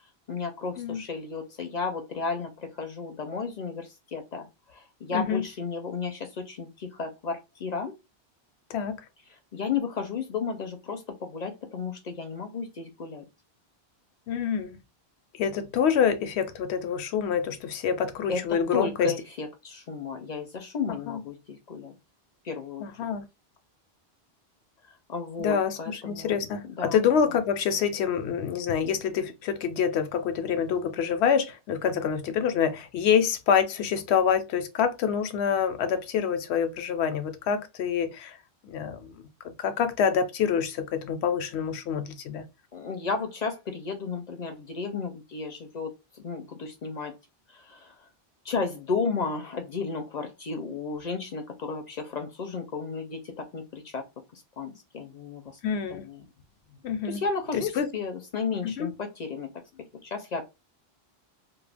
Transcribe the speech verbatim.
У меня кровь с М. ушей льется. Я вот реально прихожу домой из университета, я Мгм. больше не в у меня щас очень тихая квартира. Так. Я не выхожу из дома даже просто погулять, потому что я не могу здесь гулять. М. И это тоже эффект вот этого шума, и то, что все Это подкручивают только громкость? эффект шума. Я из-за шума не Ага. могу здесь гулять, в первую очередь. Ага. А, вот, Да, слушай, поэтому интересно. А ты да. думала, как вообще с этим, м, не знаю, если ты в всё-таки где-то в какое-то время долго проживаешь, ну и в конце концов тебе нужно есть, спать, существовать, то есть как-то нужно адаптировать своё проживание. Вот как ты, эм, к как ты адаптируешься к этому повышенному шуму для тебя? М, я вот щас перееду, например, в деревню, где живёт ну, буду снимать часть дома, отдельную квартиру у женщины, которая вообще француженка. У неё дети так не кричат, как испанские, они у неё М. воспитанные. То есть Мгм. я То есть нахожусь вы себе с наименьшими Мгм. потерями, так сказать. Вот щас я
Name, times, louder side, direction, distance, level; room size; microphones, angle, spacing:
voice 1, 0.3-7.9 9.5-13.3 18.3-21.9 22.4-22.8 25.1-27.0 27.3-27.4 42.7-47.2 47.5-47.9 48.4-54.1 54.3-55.6 55.9-56.2 57.1-59.6 60.0-60.5, left 5 dB, 55° left, 0.5 m, -33 dB
voice 2, 5.1-5.4 8.7-9.0 14.3-14.8 15.3-19.1 21.1-21.2 22.8-23.3 25.4-38.4 38.6-39.1 39.6-42.4 55.6-56.1 56.8-57.2 57.5-57.9 58.6-58.9, left 7 dB, 85° left, 0.8 m, -26 dB
2.3 x 2.1 x 3.3 m
omnidirectional pair, 1.1 m